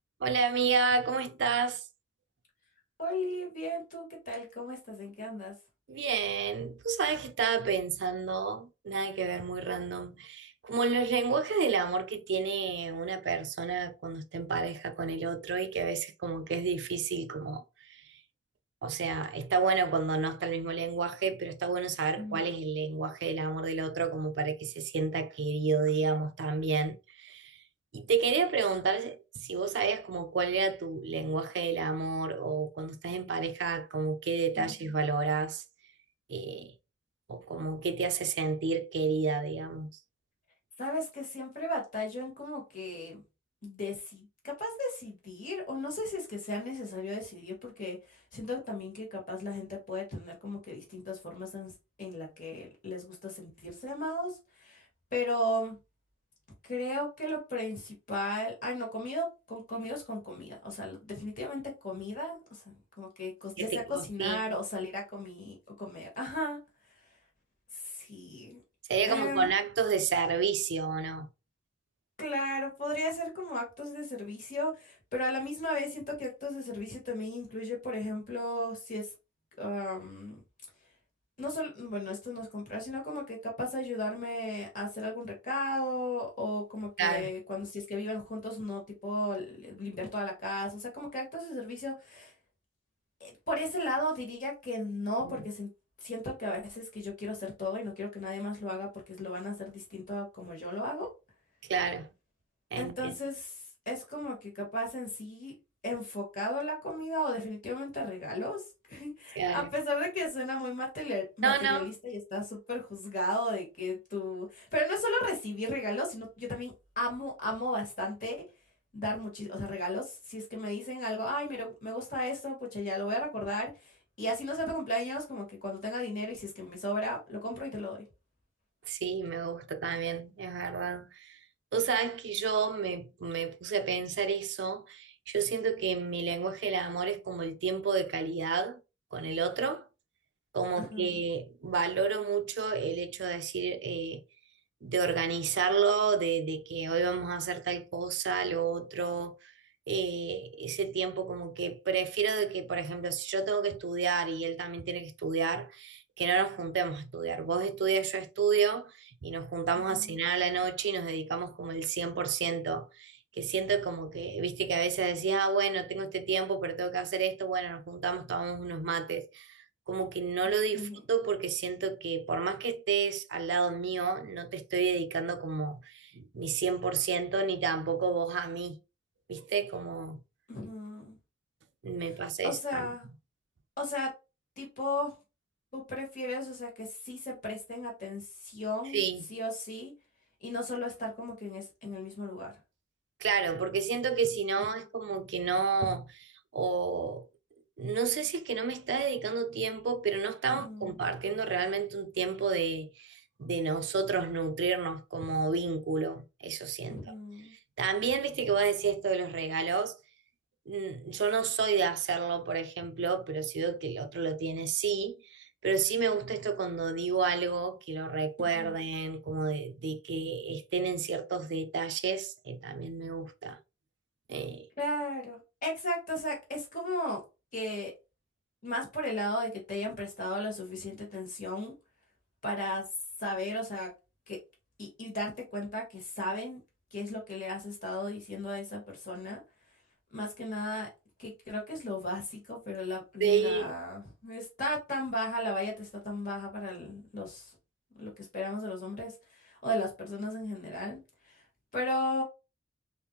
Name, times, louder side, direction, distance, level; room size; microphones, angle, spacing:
voice 1, 0.2-1.8 5.9-17.6 17.9-18.0 18.8-27.5 27.9-29.2 29.4-35.6 36.3-36.7 37.3-39.9 63.6-64.6 68.9-71.3 87.0-87.3 95.2-95.4 101.7-102.1 102.7-103.1 109.4-109.7 111.4-111.9 128.9-131.4 131.7-138.8 139.1-139.8 140.5-144.2 144.8-149.5 149.9-178.8 179.3-180.2 181.8-182.9 188.9-189.3 193.2-197.3 197.8-207.0 207.8-209.9 210.7-223.6 224.3-224.7 243.2-243.8, right 5 dB, 70° right, 0.4 m, -30 dB
voice 2, 3.0-5.5 22.2-22.4 34.6-34.7 40.8-43.2 43.6-51.7 52.0-54.9 55.1-55.8 56.7-66.6 67.7-68.6 69.0-69.5 72.2-79.1 79.6-80.4 81.4-92.3 93.2-95.7 96.0-101.1 102.8-103.5 103.9-105.5 105.8-108.6 108.9-118.4 118.9-128.0 140.8-141.2 159.9-160.1 170.7-171.0 180.5-181.2 182.4-183.1 183.8-184.1 184.6-185.2 185.7-189.0 189.3-189.9 190.4-192.5 200.5-201.0 206.9-207.5 218.4-218.7 224.8-227.2 227.5-227.9 228.6-231.7 232.4-232.8 233.2-233.9 234.3-234.4 234.8-236.6 236.9-239.4 240.1-240.9 241.2-247.5 248.0-251.0 251.3-251.4 251.7-252.2, left 1 dB, 50° left, 1.5 m, -35 dB
3.5 x 2.6 x 3.0 m
head